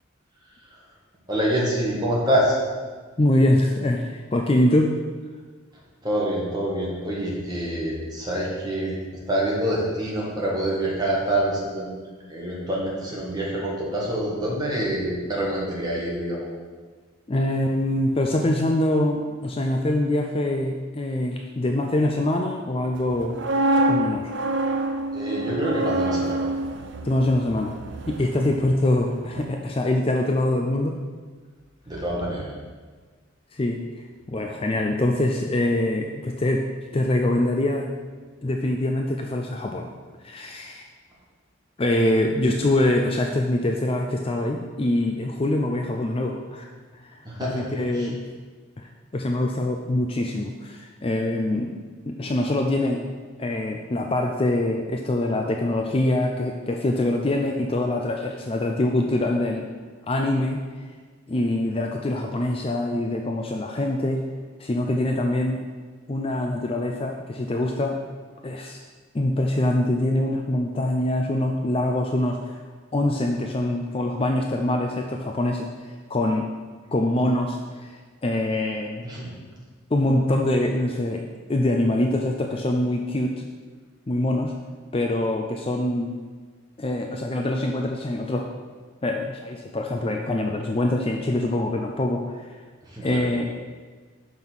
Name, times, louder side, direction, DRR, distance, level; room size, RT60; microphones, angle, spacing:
voice 1, 1.3-2.6 6.0-8.9 9.3-11.9 12.3-16.5 25.1-26.4 31.9-32.5 47.2-47.6 47.9-48.1 79.0-79.3 92.9-93.3, right 1 dB, 20° right, -4 dB, 1.7 m, -26 dB
voice 2, 3.2-5.0 17.3-23.4 23.9-24.3 27.0-27.7 28.1-31.0 33.5-33.8 34.3-36.6 36.9-37.9 38.4-39.9 40.2-40.8 41.8-46.7 47.0-48.2 48.8-51.8 52.1-53.0 53.4-59.6 60.1-60.6 61.3-64.2 64.6-65.6 66.1-68.0 68.4-68.8 69.1-72.5 72.9-75.7 76.1-76.5 76.9-78.0 78.2-79.1 79.9-81.2 81.5-83.3 84.1-84.6 84.9-86.1 86.8-88.4 89.0-92.6 93.0-93.6, left 1 dB, 25° left, 2 dB, 0.4 m, -24 dB
sound 1, 23.1-29.0 29.3-29.6, right 1 dB, 55° right, 0.5 m, -26 dB
5.6 x 5.4 x 6.1 m, 1.5 s
head